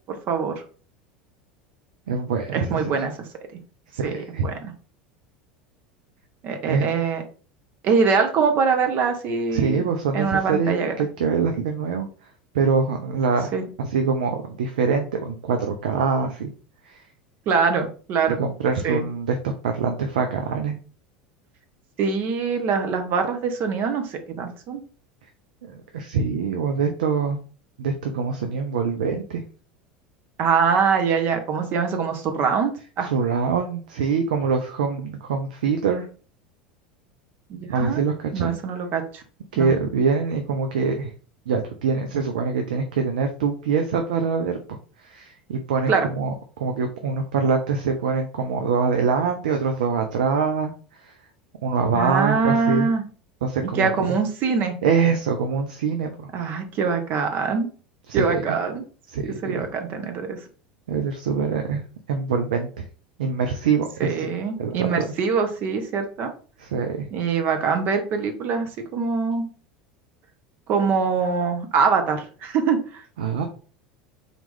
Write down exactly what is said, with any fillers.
por favor. Es buena. Es muy buena esa serie. Sí, es buena. Eh, eh, eh, es ideal como para verla así sí, pues son en una pantalla grande. Hay que verlas de nuevo, pero la, sí. así como diferente, en cuatro K, así. Claro, claro. Y comprarse sí. un de estos parlantes bacanes. Sí, la, las barras de sonido no sé qué tal son. Sí, o de estos, de estos como sonido envolvente. Ah, ya, ya. ¿Cómo se llama eso? ¿Como surround? Ah, Surround, sí, como los home, home theater, a ver si ya. los No, cachai. eso no lo cacho. Que No. vienen y como que ya tú tienes, se supone que tienes que tener tu pieza para ver, pues. Y ponen Claro. como, como que unos parlantes se ponen como dos adelante, otros dos atrás, uno abajo, así. Ah, Entonces y queda como como un que cine. eso, como un cine, pues. Ay, qué bacán. Qué Sí, bacán. Sí, sí, sería bacán tener de eso. debe ser súper eh, envolvente, inmersivo, eso, Sí, el rato. inmersivo, sí, ¿cierto? Sí, Y bacán ver películas así como, como Avatar. ah,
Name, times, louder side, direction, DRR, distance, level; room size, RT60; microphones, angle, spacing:
voice 1, 0.1-0.5 2.5-3.1 4.0-4.7 6.4-7.2 7.8-9.9 10.1-10.9 13.5-13.6 17.5-18.4 18.8-19.0 22.0-24.8 30.4-32.7 33.0-33.1 37.5-38.0 38.3-39.2 39.5-39.7 45.9-46.1 51.9-53.0 53.7-54.7 56.3-57.7 58.1-58.8 59.2-60.4 64.0-66.3 67.1-69.5 70.7-73.0, right 5 dB, 45° right, 5 dB, 1.0 m, -23 dB
voice 2, 2.1-3.0 3.9-4.5 6.7-6.9 9.5-12.1 12.5-13.5 13.8-16.5 16.9-17.0 18.3-20.8 25.6-27.4 27.8-29.4 33.0-36.1 37.7-38.6 39.5-41.1 41.5-44.6 45.0-50.7 51.0-51.1 51.6-52.9 53.4-54.1 54.8-56.3 58.1-58.4 59.1-59.7 60.9-61.8 62.1-62.8 63.2-64.3 64.6-65.0 66.6-67.1 73.2-73.5, right 5 dB, 65° right, 5 dB, 0.6 m, -24 dB
3.9 x 3.0 x 3.6 m, 0.39 s
figure-of-eight pair, 75°, 5 cm